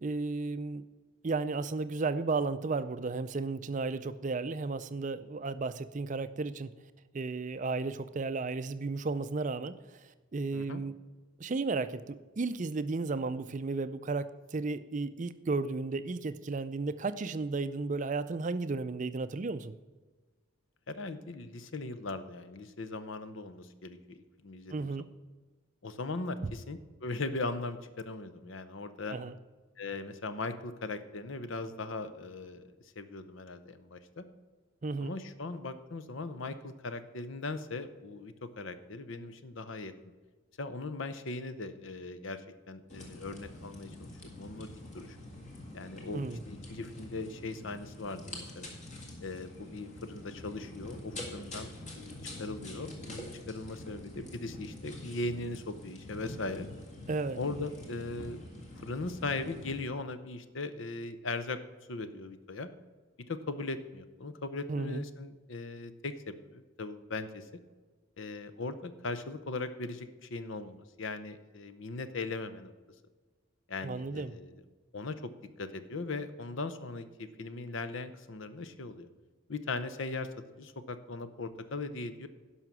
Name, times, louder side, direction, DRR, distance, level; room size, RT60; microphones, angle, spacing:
voice 1, 0.0-0.8 1.2-6.7 7.1-9.8 10.3-10.9 11.4-19.7 24.7-25.1 26.4-26.5 29.1-29.4 34.8-35.1 46.1-46.4 57.1-57.4 64.7-65.0 73.8-74.3, right 3 dB, 35° right, 13 dB, 0.4 m, -34 dB
voice 2, 10.5-10.8 20.9-24.2 24.4-24.9 25.8-29.2 29.8-34.2 35.0-39.9 40.6-42.4 42.7-45.2 45.7-48.7 49.2-56.7 57.3-58.4 58.8-61.6 61.9-62.7 63.3-67.5 68.2-72.7 73.7-74.5 74.9-75.3 75.6-79.1 79.5-80.3 80.6-82.3, left 3 dB, 60° left, 11 dB, 0.7 m, -39 dB
sound 1, 42.9-59.8, left 1 dB, 35° left, 1.8 m, -46 dB
11.0 x 5.8 x 6.1 m, 1.3 s
head